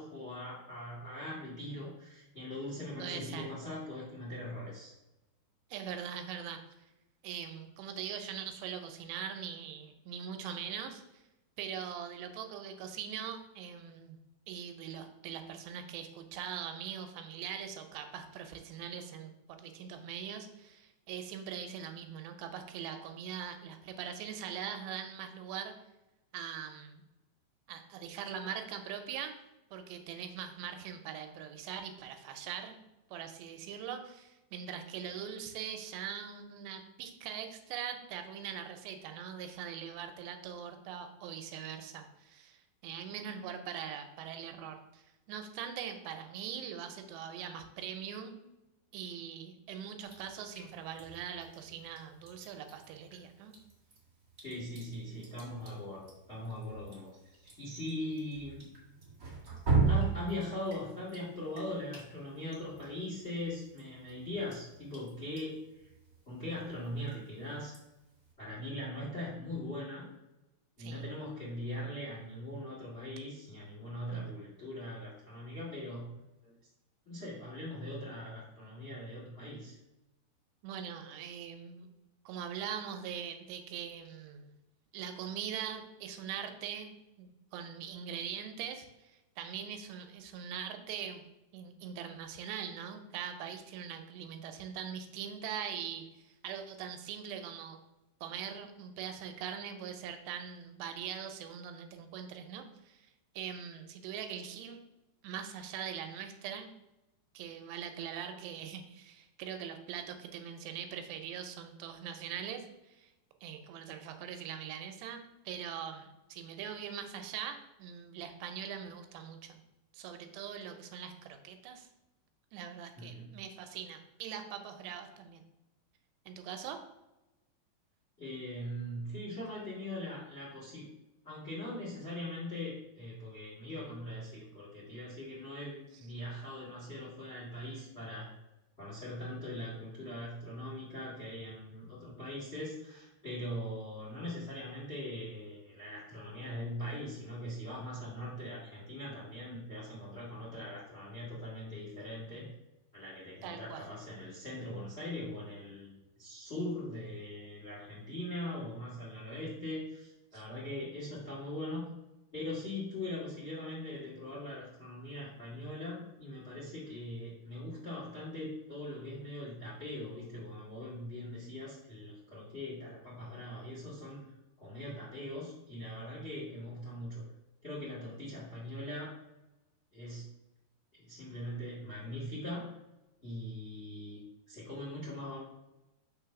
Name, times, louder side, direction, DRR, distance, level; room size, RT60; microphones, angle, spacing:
voice 1, 0.0-4.9 54.4-58.6 59.9-65.9 66.2-67.7 68.4-70.0 70.8-76.1 76.4-76.5 77.0-79.8 122.9-123.3 128.2-130.8 131.2-138.3 138.8-152.5 152.9-161.9 162.3-177.2 177.6-179.1 179.9-180.3 180.9-182.6 183.2-184.2 184.5-185.4, left 1 dB, 75° left, -6 dB, 0.6 m, -41 dB
voice 2, 3.0-3.5 5.7-6.6 7.2-11.2 11.6-14.2 14.5-25.7 26.3-27.0 27.7-29.4 29.7-32.8 33.1-48.4 48.9-53.5 70.8-71.1 74.1-74.3 80.6-81.9 82.3-84.5 84.9-91.3 91.5-97.8 98.2-103.1 103.4-104.8 105.2-106.7 107.3-113.1 113.4-119.6 119.9-121.9 122.5-125.4 126.3-126.8 153.4-153.8 160.3-160.4, right 8 dB, 80° right, 6 dB, 2.7 m, -42 dB
Drip, 50.0-68.3, right 4 dB, 50° right, 1.0 m, -39 dB
6.2 x 3.2 x 5.9 m, 0.96 s
omnidirectional pair, 5.0 m